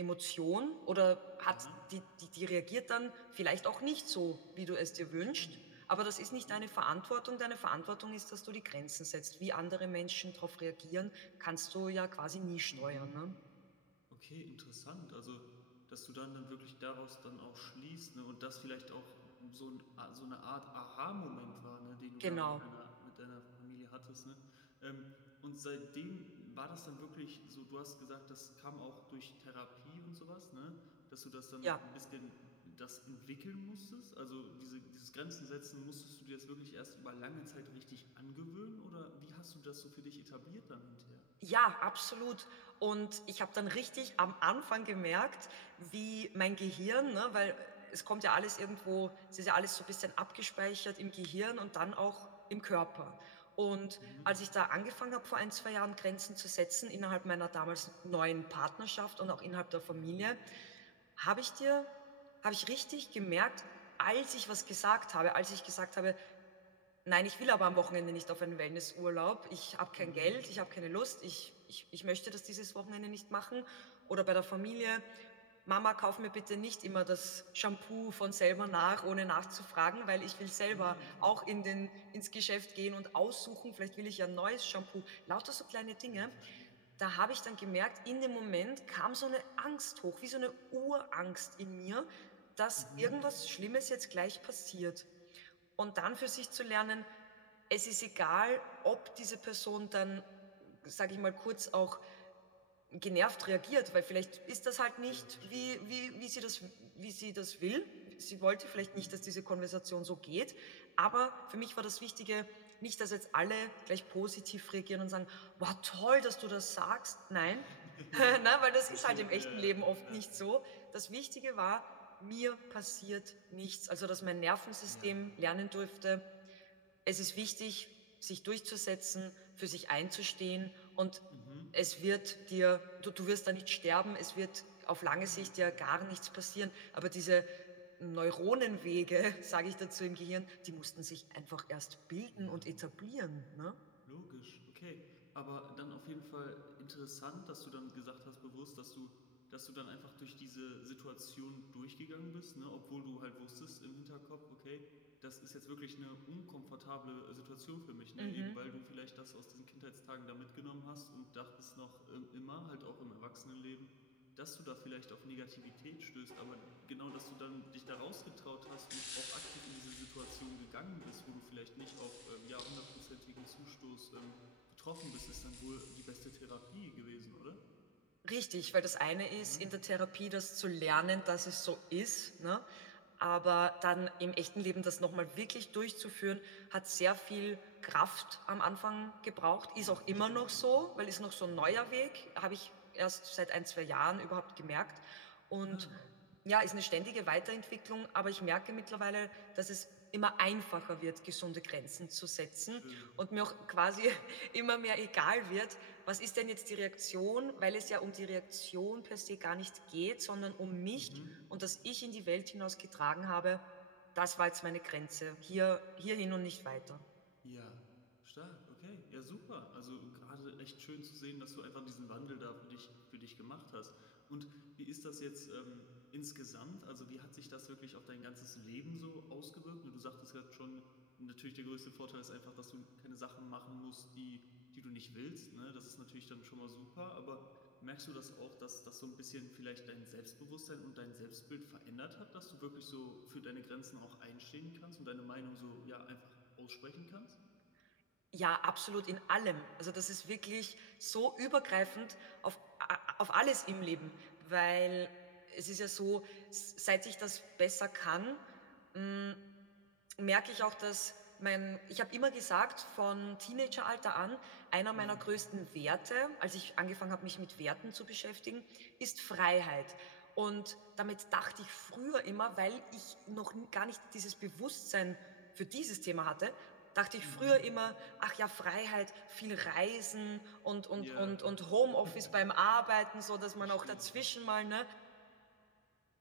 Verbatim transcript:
Emotion oder hat Mhm. die die die reagiert dann vielleicht auch nicht so, wie du es dir wünschst, aber das ist nicht deine Verantwortung. Deine Verantwortung ist, dass du die Grenzen setzt. Wie andere Menschen drauf reagieren, kannst du ja quasi nie steuern, Mhm. ne? Okay, interessant. Also, dass du dann dann wirklich daraus dann auch schließt, ne, und das vielleicht auch so 'n a so 'ne Art Aha-Moment war, ne, den du da mit Genau. deiner mit deiner Familie hattest, ne? Ähm, und seitdem war das dann wirklich so du hast gesagt, das kam auch durch Therapie und so was, ne, dass du das dann Ja. 'n bisschen das entwickeln musstest? Also, diese dieses Grenzen setzen, musstest du dir das wirklich erst über lange Zeit richtig angewöhnen oder wie hast du das so für dich etabliert dann hinterher? Ja, absolut. Und ich habe dann richtig am Anfang gemerkt, wie mein Gehirn, ne, weil es kommt ja alles irgendwo es ist ja alles so bisschen abgespeichert im Gehirn und dann auch im Körper. Und als Mhm. ich da angefangen habe, vor ein, zwei Jahren Grenzen zu setzen innerhalb meiner damals neuen Partnerschaft und auch innerhalb der Familie, Mhm. habe ich dir habe ich richtig gemerkt, als ich was gesagt habe als ich gesagt habe: „Nein, ich will aber am Wochenende nicht auf einen Wellnessurlaub. Ich habe kein Geld, Mhm. ich habe keine Lust. Ich ich ich möchte das dieses Wochenende nicht machen.“ Oder bei der Familie: „Mama, kauf mir bitte nicht immer das Shampoo von selber nach, ohne nachzufragen, weil ich will selber Mhm, auch okay. in den ins Geschäft gehen und aussuchen. Vielleicht will ich ja 'n neues Shampoo.“ Lauter so kleine Ja, Dinge. verstehe. Da habe ich dann gemerkt, in dem Moment kam so 'ne Angst hoch, wie so 'ne Urangst in mir, dass Mhm. irgendwas Schlimmes jetzt gleich passiert. Und dann für sich zu lernen, es ist egal, ob diese Person dann, sage ich mal, kurz auch genervt reagiert, weil vielleicht ist das halt Ja, nicht, verstehe. wie wie wie sie das wie sie das will. Sie wollte vielleicht nicht, dass Mhm. diese Konversation so geht. Aber für mich war das Wichtige, nicht, dass jetzt alle gleich positiv reagieren und sagen: „Wow, toll, dass du das sagst.“ Nein, ne, weil das ist halt im Verstehe, echten ja, Leben oft ja. nicht so. Das Wichtige war, mir passiert nichts. Also, dass mein Ja. Nervensystem lernen durfte, es ist wichtig, sich durchzusetzen, für sich einzustehen und Mhm. es wird dir du du wirst da nicht sterben, es wird auf lange Sicht ja gar nichts passieren, aber diese Neuronenwege, sage ich dazu im Gehirn, die mussten sich einfach erst bilden und Ja. etablieren, ne? Logisch, okay. Aber dann auf jeden Fall interessant, dass du dann gesagt hast bewusst, dass du dass du dann einfach durch diese Situation durchgegangen bist, ne, obwohl du halt wusstest im Hinterkopf: „Okay, das ist jetzt wirklich 'ne unkomfortable, äh, Situation für mich“, ne? Eben weil Mhm. du vielleicht das aus diesen Kindheitstagen da mitgenommen hast und dachtest noch, ähm, immer, halt auch im Erwachsenenleben, dass du da vielleicht auf Negativität stößt. Aber genau, dass du dann dich da rausgetraut hast und auch aktiv in diese Situation gegangen bist, wo du vielleicht nicht auf, ähm, ja, hundertprozentigen Zustoß, ähm, getroffen bist, ist dann wohl die beste Therapie gewesen, oder? Richtig, weil das eine ist, in Mhm. der Therapie das zu lernen, dass es so ist, ne? Aber dann im echten Leben das noch mal wirklich durchzuführen, hat sehr viel Kraft am Anfang gebraucht, ist Ja, auch immer noch verständlich, ja. so, weil ist noch so 'n Mhm. neuer Weg, habe ich erst seit ein, zwei Jahren überhaupt gemerkt. Und Ah. ja, ist 'ne ständige Weiterentwicklung, aber ich merke mittlerweile, dass es immer einfacher wird, gesunde Grenzen zu setzen Schön. und mir auch quasi immer mehr egal wird: „Was ist denn jetzt die Reaktion?“ Weil es ja um die Reaktion per se gar nicht geht, sondern um mich Mhm. und dass ich in die Welt hinaus getragen habe: „Das war jetzt meine Grenze. Hier hierhin und nicht weiter.“ Ja, stark, okay. Ja, super. Also, grade echt schön zu sehen, dass du einfach diesen Wandel da für dich für dich gemacht hast. Und wie ist das jetzt, ähm, insgesamt? Also, wie hat sich das wirklich auf dein ganzes Leben so ausgewirkt? Ne, du sagtest grad schon, natürlich der größte Vorteil ist einfach, dass du keine Sachen machen musst, die die du nicht willst, ne? Das ist natürlich dann schon mal super, aber merkst du das auch, dass das so 'n bisschen vielleicht dein Selbstbewusstsein und dein Selbstbild verändert hat, dass du wirklich so für deine Grenzen auch einstehen kannst und deine Meinung so, ja, einfach aussprechen kannst? Ja, absolut in allem. Also, das ist wirklich so übergreifend auf a auf alles im Leben, weil es ist ja so, s seit ich das besser kann, hm, merke ich auch, dass mein ich habe immer gesagt von Teenageralter an, einer meiner Ja. größten Werte, als ich angefangen habe, mich mit Werten zu beschäftigen, ist Freiheit. Und damit dachte ich früher immer, weil ich noch n gar nicht dieses Bewusstsein für dieses Thema hatte, dachte ich früher Mhm. immer: „Ach ja, Freiheit, viel reisen und und Ja. und und Homeoffice beim Arbeiten, so dass man auch Verstehe. dazwischen mal“, ne?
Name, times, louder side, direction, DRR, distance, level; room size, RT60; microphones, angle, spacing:
voice 1, 0.0-1.6 1.9-5.5 5.9-13.3 22.2-22.6 31.6-31.8 41.4-60.9 61.2-61.9 62.4-63.5 64.0-66.3 67.1-75.3 75.7-86.7 87.0-92.3 92.6-94.9 95.3-95.5 95.8-97.0 97.7-100.2 100.6-102.2 102.9-112.5 112.8-117.6 118.1-121.8 122.2-123.2 123.5-126.2 126.5-126.6 127.1-127.9 128.2-129.3 129.6-130.7 131.0-131.2 131.7-137.6 138.0-143.8 158.2-158.6 178.2-196.1 196.5-199.8 200.1-211.1 211.5-213.6 214.2-217.0 248.3-255.1 255.5-258.4 258.9-259.4 260.2-261.1 261.4-275.2 275.6-276.7 277.0-284.9, right 7 dB, 75° right, 16 dB, 0.4 m, -37 dB
voice 2, 4.9-5.6 6.5-6.6 12.7-13.1 14.1-15.4 15.9-25.1 25.4-41.2 54.0-54.3 59.9-60.2 70.0-70.3 80.7-81.3 86.1-86.8 92.8-93.2 105.1-105.8 108.9-109.1 117.4-118.4 118.9-119.7 120.1-120.2 124.9-125.1 131.3-131.7 135.0-135.8 142.3-142.7 144.0-149.1 149.5-154.8 155.2-163.9 164.4-174.4 174.8-177.6 179.4-179.6 189.8-190.0 190.3-190.7 191.5-191.7 195.6-196.0 202.7-203.1 210.9-211.3 217.4-217.8 218.2-225.8 226.1-230.9 231.2-234.4 234.7-237.4 237.8-247.4 264.9-265.2 277.2-277.6 281.0-281.4 283.6-284.1, left 3 dB, 80° left, 7 dB, 0.9 m, -52 dB
sound 1, 165.6-174.3, right 1 dB, 45° right, 2.3 m, -62 dB
sound 2, 167.7-167.9 168.6-171.2 171.9-173.3 173.7-173.8 174.6-176.8 177.2-177.3, left 2 dB, 60° left, 4.4 m, -53 dB
16.0 x 12.5 x 6.4 m, 2.5 s
head